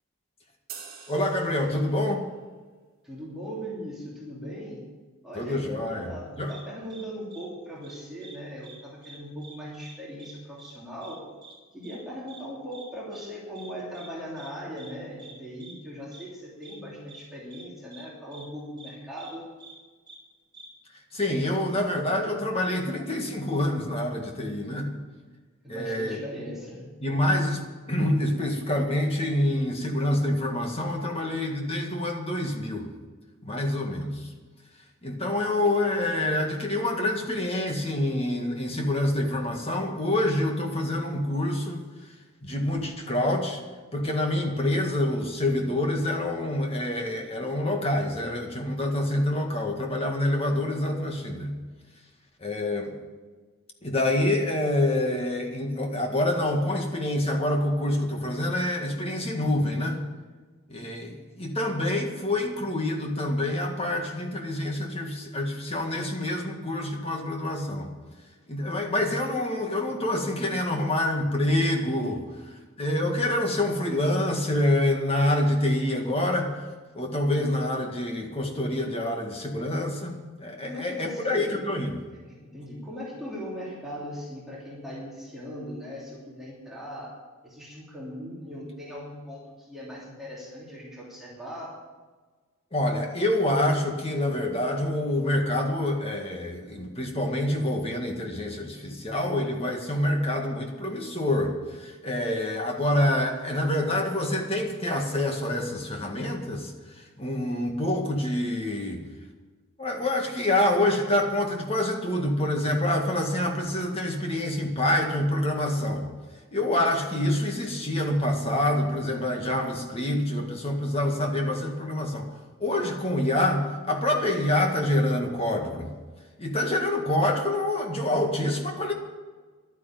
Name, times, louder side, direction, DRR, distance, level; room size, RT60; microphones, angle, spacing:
sound 1, 0.7-2.3, right 7 dB, 40° right, 2.6 m, -45 dB
voice 1, 1.1-2.2 5.4-6.1 6.4-6.5 21.1-24.9 25.7-26.2 27.0-27.6 27.9-32.9 33.4-34.3 35.0-41.8 42.4-43.6 43.9-51.5 52.4-52.9 53.8-60.0 60.7-67.9 68.5-76.5 76.9-81.9 92.7-109.0 109.8-116.1 116.5-122.3 122.6-125.9 126.4-128.9, left 1 dB, 25° left, 2 dB, 1.8 m, -26 dB
voice 2, 3.0-4.8 5.2-11.2 11.7-19.5 25.6-26.9 80.6-81.6 82.2-91.8, equal, ahead, -6 dB, 3.0 m, -39 dB
sound 2, 6.5-6.6 6.9-7.0 7.3-7.4 7.8-8.4 8.6-8.8 9.0-9.5 9.8-9.9 10.2-10.3 10.6-10.7 11.0-11.1 11.4-11.5 11.8-12.0 12.3-12.4 12.7-12.9 13.1-13.3 13.6-13.7 13.9-14.1 14.4-14.5 14.8-14.9 15.2-15.3 15.6-15.7 16.1-16.2 16.6-16.8 17.1-17.2 17.5-17.6 17.9-18.0 18.3-18.4 18.8-18.9 19.2-19.3 19.6-19.7 20.1-20.2 20.5-20.7, right 3 dB, 20° right, 4.5 m, -47 dB
12.0 x 9.7 x 9.0 m, 1.4 s
head